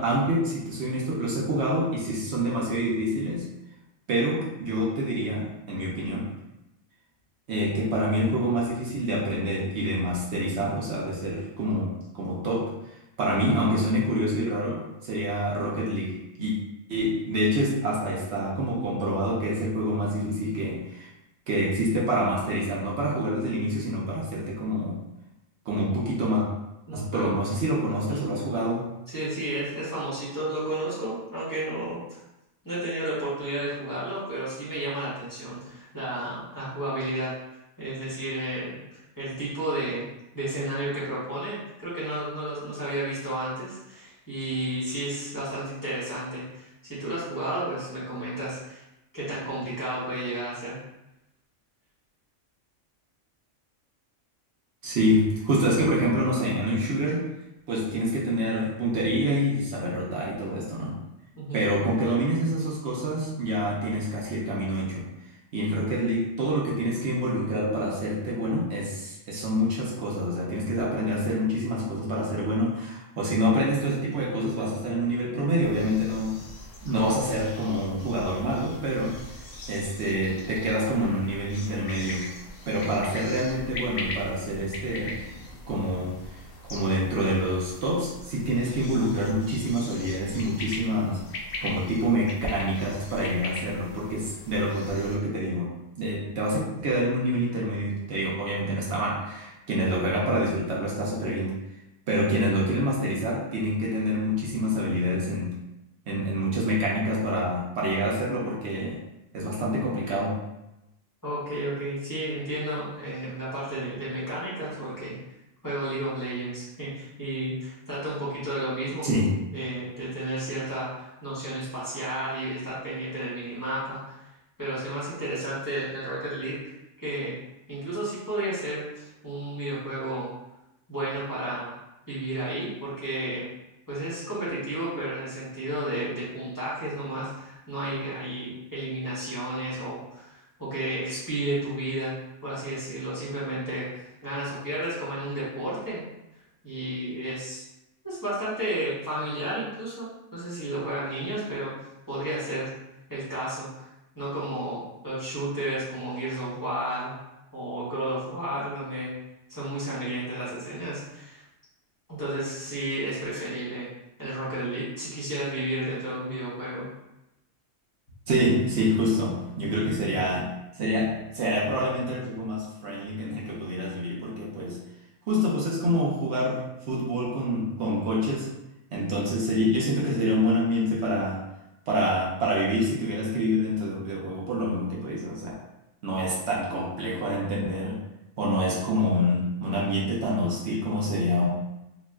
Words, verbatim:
Aunque si te soy honesto, los he jugado y sí son demasiado difíciles, pero yo te diría, en mi opinión, eh, que para mí el juego más difícil de aprender y de masterizar, o sea, de ser como, como top, para mí, aunque suene curioso y raro, sería Rocket League. Y, y de hecho es- hasta está como comprobado que es el juego más difícil que, que existe para masterizar, no para jugar desde el inicio, sino para hacerte como, como un poquito más pro. No sé si lo conoces o lo has jugado. Sí, sí, es, es famosito, lo conozco, aunque no, no he tenido la oportunidad de jugarlo, pero sí me llama la atención la, la jugabilidad, es decir, el, el tipo de, de escenario que propone, creo que no, no, los- no se había visto antes y sí es bastante interesante. Si tú lo has jugado, pues me comentas qué tan complicado puede llegar a ser. Sí, justo es que, por ejemplo, no sé, en un shooter, pues tienes que tener puntería y saber rotar y todo esto, ¿no? Ujú. Pero con que domines esas dos cosas, ya tienes casi el camino hecho. Y en Rocket League, todo lo que tienes que involucrar para hacerte bueno es, es- son muchas cosas. O sea, tienes que aprender a hacer muchísimas cosas para ser bueno. O si no aprendes todo ese tipo de cosas, vas a estar en un nivel promedio. Obviamente no, no vas a ser como un jugador malo, pero este, te quedas como en un nivel intermedio. Pero para ser realmente bueno y para ser este, como, como dentro de los tops, sí tienes que involucrar muchísimas habilidades y muchísimas como tipo mecánicas para llegar a hacerlo, porque es de lo contrario de lo que te digo. Eh, te vas a quedar en un nivel intermedio y te digo, obviamente no está mal. Quienes lo juegan para disfrutarlo está súper bien. Pero quienes lo quieren masterizar tienen que tener muchísimas habilidades en, en, en muchas mecánicas para, para llegar a hacerlo, porque es bastante complicado. Ok, ok, sí, entiendo eh, la parte de, de mecánicas porque juego League of Legends y trata un poquito de lo mismo, Sí. de, de tener cierta noción espacial y de estar pendiente del minimapa, pero es más interesante el, el Rocket League, que incluso sí podría ser un videojuego bueno para vivir ahí, porque pues es competitivo, pero en el sentido de, de puntajes nomás, no hay ahí eliminaciones o, o que expire tu vida, por así decirlo, simplemente ganas o pierdes como en un deporte y es, es bastante familiar incluso. No sé si lo juegan niños, pero podría ser el caso. No como los shooters como Gears of War o God of War, donde son muy sangrientas las escenas. Entonces sí es preferible el Rocket League si quisieras vivir dentro de un videojuego. Sí, sí, justo. Yo creo que sería, sería, sería probablemente el juego más friendly en el que pudieras vivir porque pues justo pues es como jugar fútbol con, con coches. Entonces sería, yo siento que sería un buen ambiente para, para, para vivir si tuvieras que vivir dentro de un videojuego por lo mismo que tú dices. O sea, no es tan complejo de entender o no es como un, un ambiente tan hostil como sería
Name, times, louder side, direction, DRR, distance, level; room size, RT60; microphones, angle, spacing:
voice 1, 0.0-3.5 4.1-6.3 7.5-16.6 16.9-21.1 21.5-25.0 25.7-26.5 26.9-28.9 54.8-57.3 57.7-61.0 61.5-65.1 65.5-76.4 76.8-82.3 82.7-85.2 85.7-86.4 86.7-91.2 91.6-101.6 102.1-105.5 106.1-109.0 109.3-110.4 119.0-119.4 168.3-174.8 175.3-178.5 178.9-181.4 181.9-185.6 186.0-188.0 188.4-191.5, equal, 65° right, -4 dB, 0.9 m, -27 dB
voice 2, 26.9-27.3 27.9-28.3 29.1-32.2 32.6-37.3 37.8-40.1 40.3-48.8 49.1-50.8 61.3-61.7 111.2-115.2 115.6-119.1 119.5-124.1 124.6-127.3 127.7-130.3 130.9-131.7 132.1-133.5 133.9-142.2 142.4-146.0 146.6-147.6 148.0-152.7 153.1-153.9 154.1-157.1 157.5-159.1 159.5-161.4 162.1-163.9 164.2-166.9, right 1 dB, 20° left, -9 dB, 0.9 m, -32 dB
sound 1, 75.6-95.2, left 2 dB, 60° left, 0.7 m, -40 dB
3.7 x 2.3 x 2.2 m, 0.91 s
omnidirectional pair, 1.3 m